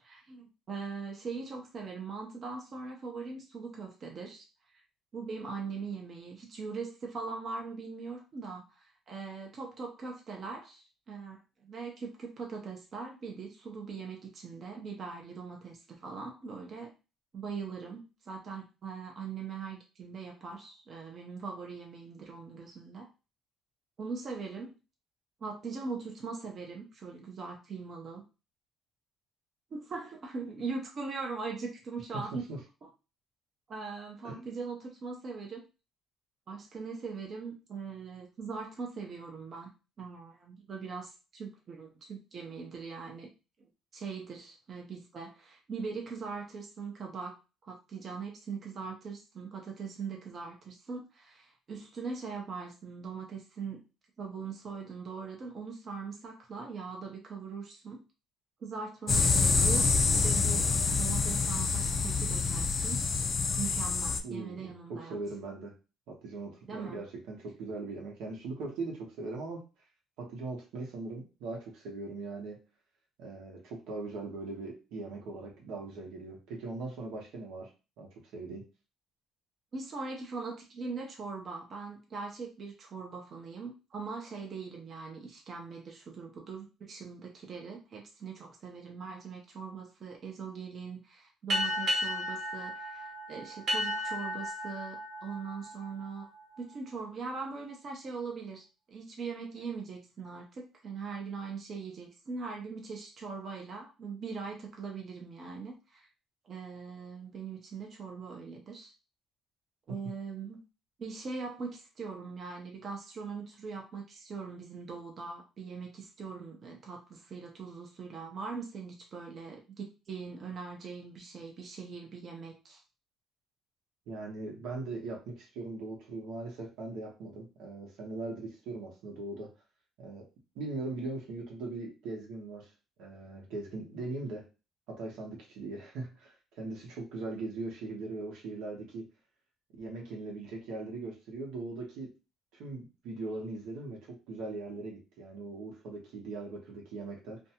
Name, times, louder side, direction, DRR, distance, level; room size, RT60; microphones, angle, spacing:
voice 1, 0.0-4.5 5.1-16.9 17.3-23.1 24.0-24.8 25.4-28.2 29.7-32.5 33.7-35.6 36.5-39.7 40.0-43.3 43.9-53.8 54.2-58.0 58.6-60.7 61.0-63.1 63.6-65.2 66.7-67.0 79.7-96.3 96.6-106.1 106.4-108.9 109.9-110.6 111.0-122.8, right 4 dB, 40° right, 0 dB, 0.6 m, -41 dB
voice 2, 32.1-32.6 34.2-34.5 64.2-65.7 66.1-69.6 70.2-72.6 73.2-77.7 78.0-78.6 124.1-129.5 130.0-130.2 130.5-132.7 133.0-134.4 134.9-139.0 139.8-142.1 142.5-147.4, right 3 dB, 85° right, -1 dB, 0.9 m, -40 dB
sound 1, 59.1-64.2, left 4 dB, 35° left, 0.3 m, -27 dB
sound 2, 91.5-96.6, equal, 55° right, 0.9 m, -34 dB
2.6 x 2.2 x 2.8 m, 0.31 s
cardioid pair, 135°, 0 cm